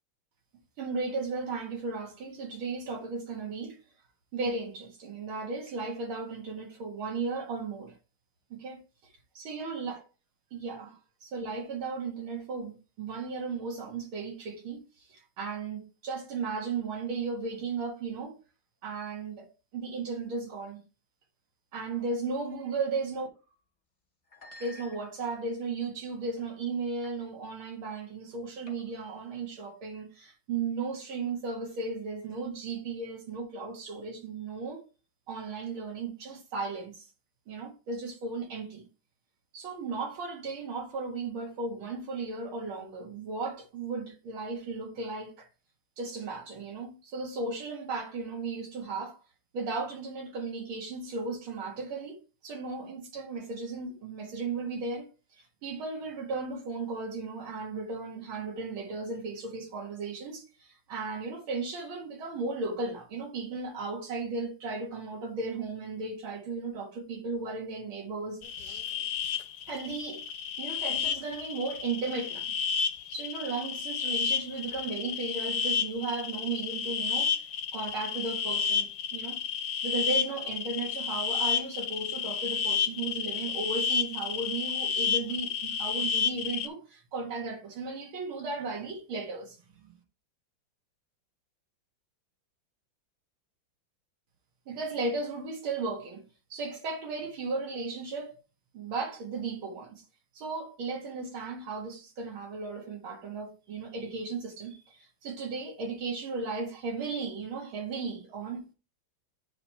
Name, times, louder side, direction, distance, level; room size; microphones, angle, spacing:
voice 1, 0.8-3.8 4.3-7.9 8.6-8.8 9.4-10.0 10.5-18.4 18.8-19.5 19.7-20.8 21.7-23.3 24.6-34.8 35.3-37.1 37.5-38.9 39.5-45.5 46.0-49.2 49.5-55.1 55.4-68.9 69.7-70.2 70.6-72.4 73.1-77.3 77.7-79.4 79.8-89.6 94.7-96.2 96.5-98.3 98.7-100.0 100.3-108.7, right 4 dB, 85° right, 2.4 m, -35 dB
sound 1, 23.3-23.6 24.3-25.5 26.1-26.4 27.0-27.2 27.5-27.7 28.7-29.1, left 1 dB, 25° left, 0.8 m, -52 dB
sound 2, 68.4-86.7, left 7 dB, 70° left, 1.3 m, -31 dB
8.9 x 3.2 x 4.3 m
omnidirectional pair, 2.2 m